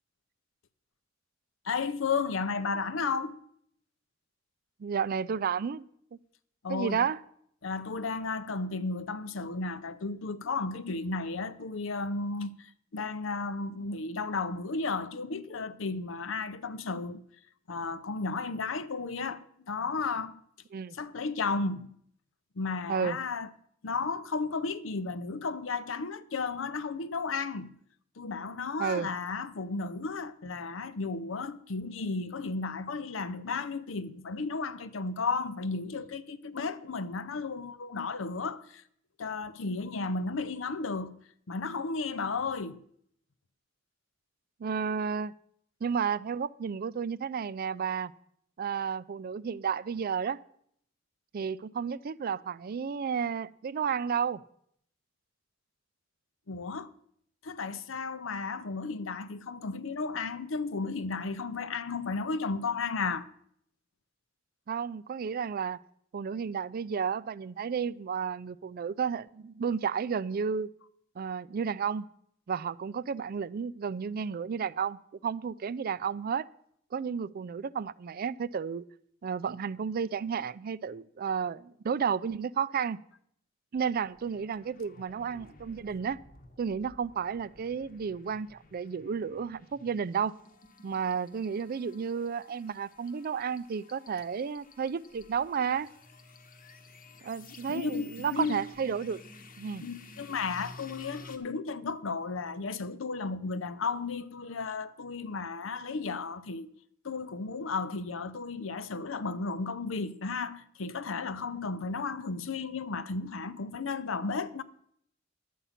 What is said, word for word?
Ê Phương, dạo này bà rảnh không? Dạo này tôi rảnh. Cái gì Ồ, đó? à, tôi đang à, cần tìm người tâm sự nè, tại tôi tôi có một cái chuyện này á, tôi um, đang à, bị đau đầu bữa giờ chưa biết à, tìm à, ai để tâm sự. À, con nhỏ em gái tôi á, nó à, Ừ. sắp lấy chồng mà Ừ. á, nó không có biết gì về nữ công gia chánh hết trơn á, nó không biết nấu ăn. Tôi bảo nó Ừ. là phụ nữ á, là dù á, kiểu gì có hiện đại có đi làm được bao nhiêu tiền cũng phải biết nấu ăn cho chồng con, phải giữ cho cái cái cái bếp của mình á, nó luôn luôn đỏ lửa cho, thì ở nhà mình nó mới yên ấm được, mà nó không nghe bà ơi. Ờ, nhưng mà theo góc nhìn của tôi như thế này nè bà, à, phụ nữ hiện đại bây giờ đó thì cũng không nhất thiết là phải à, biết nấu ăn đâu. Ủa, thế tại sao mà phụ nữ hiện đại thì không cần phải biết nấu ăn, thêm phụ nữ hiện đại thì không phải ăn, không phải nấu với chồng con ăn à? Không có nghĩa rằng là phụ nữ hiện đại bây giờ bà nhìn thấy đi, mà người phụ nữ có thể bươn chải gần như ờ, như đàn ông, và họ cũng có cái bản lĩnh gần như ngang ngửa như đàn ông, cũng không thua kém gì đàn ông hết. Có những người phụ nữ rất là mạnh mẽ, phải tự ờ, vận hành công ty chẳng hạn, hay tự ờ, đối đầu với những cái khó khăn. Nên rằng tôi nghĩ rằng cái việc mà nấu ăn trong gia đình á, tôi nghĩ nó không phải là cái điều quan trọng để giữ lửa hạnh phúc gia đình đâu. Mà tôi nghĩ là ví dụ như em mà không biết nấu ăn thì có thể thuê giúp việc nấu mà. Ờ, thấy nhưng nó có thể nhưng thay đổi được. Ừ. nhưng mà tôi tôi đứng trên góc độ là giả sử tôi là một người đàn ông đi, tôi ờ, tôi mà lấy vợ thì tôi cũng muốn ờ thì vợ tôi giả sử là bận rộn công việc ha, thì có thể là không cần phải nấu ăn thường xuyên, nhưng mà thỉnh thoảng cũng phải nên vào bếp nấu.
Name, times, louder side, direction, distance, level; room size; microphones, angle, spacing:
voice 1, 1.6-3.4 6.6-7.0 7.6-17.2 17.7-20.4 20.9-22.0 22.6-23.5 23.8-27.7 28.2-38.8 39.2-41.2 41.5-42.8 56.5-56.9 57.4-63.3 97.7-98.6 99.8-106.7 107.0-114.6, left 4 dB, 75° left, 0.7 m, -34 dB
voice 2, 4.8-5.9 6.7-7.2 20.7-21.0 22.9-23.2 28.8-29.1 44.6-45.3 45.8-48.1 48.6-50.4 51.3-54.4 64.7-65.8 66.1-70.7 71.2-72.0 72.5-76.4 76.9-78.8 79.2-83.0 83.7-86.2 86.6-90.3 90.8-95.9 97.2-99.2 99.6-99.8, right 6 dB, 50° right, 0.4 m, -32 dB
sound 1, 83.8-101.4, left 3 dB, 45° left, 1.0 m, -53 dB
11.0 x 8.2 x 5.7 m
head